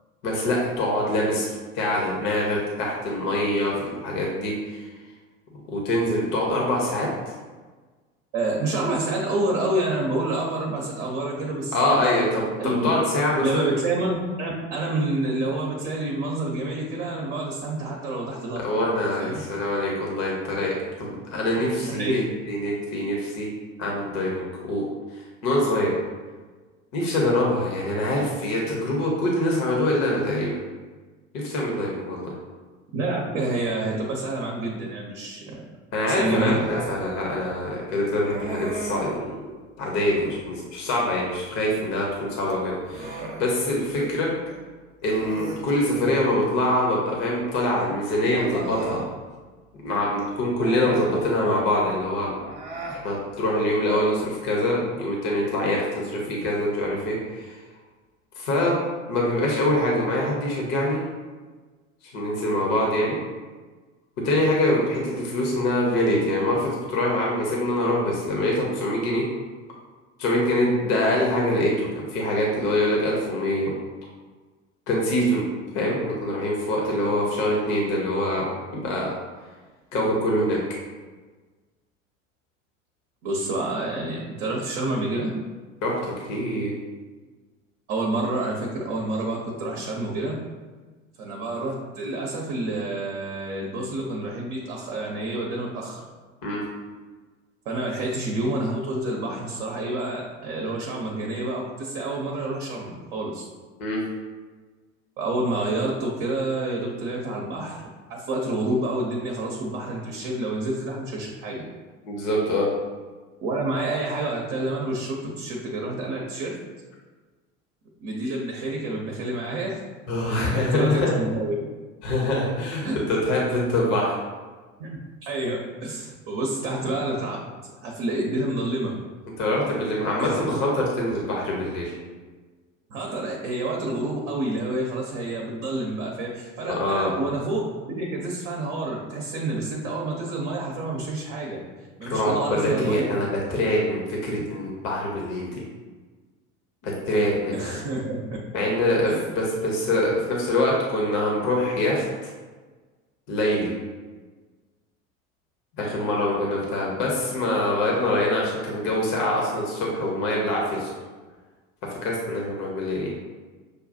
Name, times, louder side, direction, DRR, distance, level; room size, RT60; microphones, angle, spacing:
voice 1, 0.2-1.5 1.7-4.8 5.7-7.3 11.7-13.7 18.6-22.2 22.5-23.5 23.8-24.8 25.1-25.9 26.9-30.6 31.3-32.3 35.9-39.4 39.8-44.3 45.0-49.0 49.8-52.3 52.9-57.6 58.4-58.8 59.1-61.0 62.0-63.2 64.2-69.3 70.2-73.7 74.9-75.5 75.7-79.0 79.9-80.6 85.8-86.7 96.4-96.6 103.8-104.0 112.1-112.7 120.1-121.2 122.0-124.2 129.4-131.9 136.7-137.1 142.0-145.6 146.8-147.8 148.5-152.3 153.3-153.7 155.8-160.9 161.8-163.1, left 1 dB, 40° left, -2 dB, 0.9 m, -24 dB
voice 2, 8.3-12.0 12.6-12.9 13.4-18.6 19.0-19.4 21.9-22.2 32.9-35.6 36.1-36.6 83.2-85.3 87.9-90.4 91.2-96.0 97.7-103.4 105.2-107.8 108.1-111.6 113.4-116.6 118.0-119.8 120.3-121.6 122.8-123.0 124.8-127.4 127.8-129.0 130.2-130.6 132.9-141.6 142.0-143.1 144.3-144.5 147.5-148.4 149.1-149.2, right 2 dB, 45° right, -1 dB, 0.8 m, -28 dB
Human voice, 36.5-37.0 38.2-39.1 39.9-40.4 42.3-44.1 44.5-44.6 45.1-46.3 47.5-47.6 48.3-49.1 50.5-51.3 52.4-53.0, right 2 dB, 15° right, 0.6 m, -36 dB
6.5 x 2.3 x 2.6 m, 1.3 s
figure-of-eight pair, 75°, 39 cm